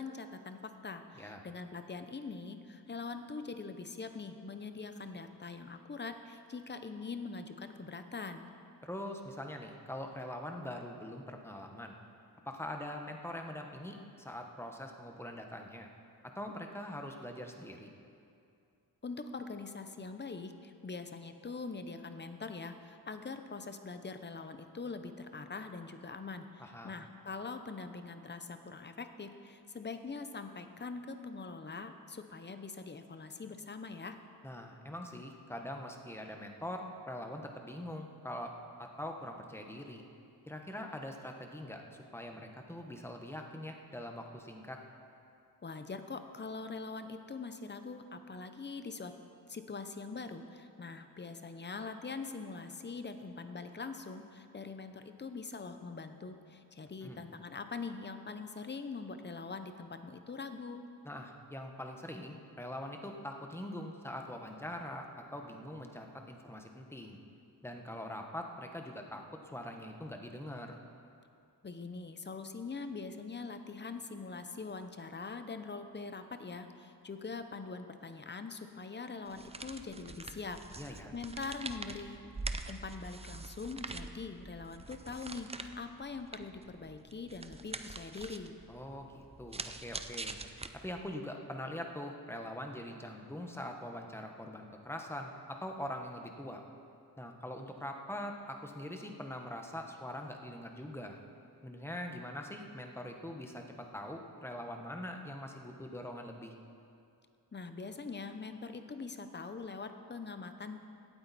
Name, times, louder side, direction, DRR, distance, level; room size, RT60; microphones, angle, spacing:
voice 1, 0.0-8.5 19.0-34.2 45.6-49.1 49.5-60.8 71.6-82.3 82.7-88.5 107.5-110.8, left 4 dB, 30° left, 8 dB, 0.7 m, -43 dB
voice 2, 8.8-11.9 12.5-15.9 16.2-17.9 26.6-26.9 34.4-38.5 38.8-40.0 40.4-44.8 57.0-57.2 61.0-67.2 67.6-70.8 80.7-81.1 88.7-90.4 90.8-96.6 97.2-101.2 101.6-106.5, left 1 dB, 5° left, 3 dB, 1.0 m, -43 dB
sound 1, 79.3-91.1, right 3 dB, 15° right, 0.4 m, -45 dB
17.0 x 13.0 x 4.1 m, 2.5 s
wide cardioid pair, 170°, 38 cm